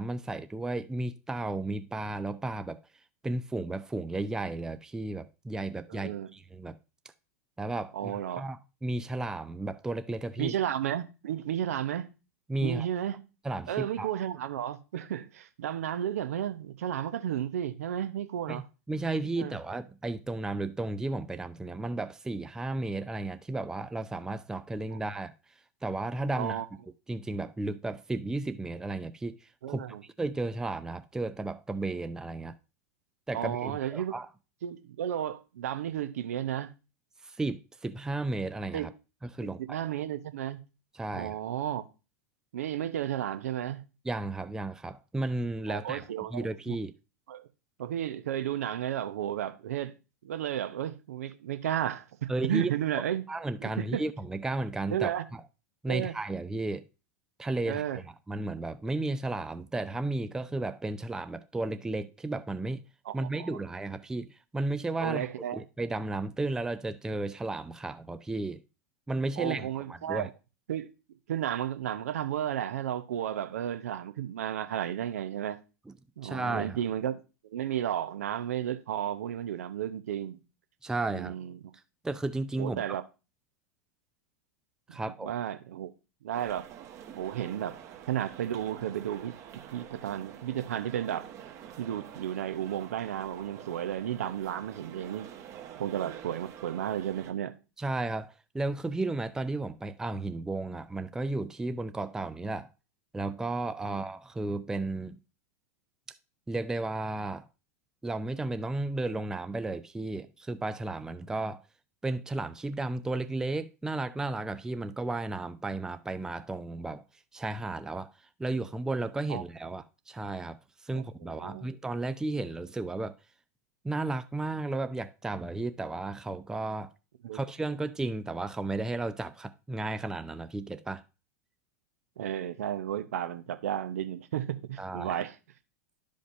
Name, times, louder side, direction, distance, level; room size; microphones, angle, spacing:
voice 1, 0.0-2.8 3.2-6.8 7.6-10.6 12.5-12.9 13.4-14.1 18.5-25.3 25.8-26.6 27.1-29.8 30.2-32.6 33.3-34.3 37.2-38.9 39.2-39.8 40.9-41.3 44.0-46.9 52.3-52.7 53.3-55.4 55.8-56.8 57.4-62.8 63.1-68.6 69.1-70.3 75.9-76.0 76.2-76.8 80.8-81.3 82.0-82.8 84.9-85.3 97.8-102.7 103.1-105.2 106.5-107.5 108.0-111.6 112.0-117.0 117.3-118.1 118.4-123.1 123.8-126.9 127.3-131.0 134.8-135.2, right 2 dB, 5° right, 0.5 m, -34 dB
voice 2, 5.9-6.3 7.9-8.4 10.4-12.1 12.6-13.2 13.7-18.6 19.4-19.5 24.9-25.0 26.4-26.7 29.6-30.0 33.3-34.1 34.6-36.7 38.7-38.9 39.7-40.6 41.1-41.8 42.5-43.8 45.7-46.8 47.3-47.4 47.8-49.9 50.2-53.2 53.6-54.0 54.9-55.2 55.9-56.1 57.6-58.0 63.0-63.5 65.0-65.6 69.4-70.3 70.7-70.9 71.3-75.6 76.2-80.4 81.1-81.6 82.6-83.0 84.9-85.9 86.2-86.7 87.1-87.8 88.1-89.4 89.7-91.3 91.8-95.3 95.8-97.5 119.3-119.4 120.9-121.0 121.4-121.7 127.2-127.4 132.2-135.3, right 10 dB, 65° right, 0.9 m, -33 dB
sound 1, 86.3-97.3, right 9 dB, 35° right, 1.3 m, -47 dB
12.0 x 5.1 x 2.6 m
figure-of-eight pair, 90°, 9 cm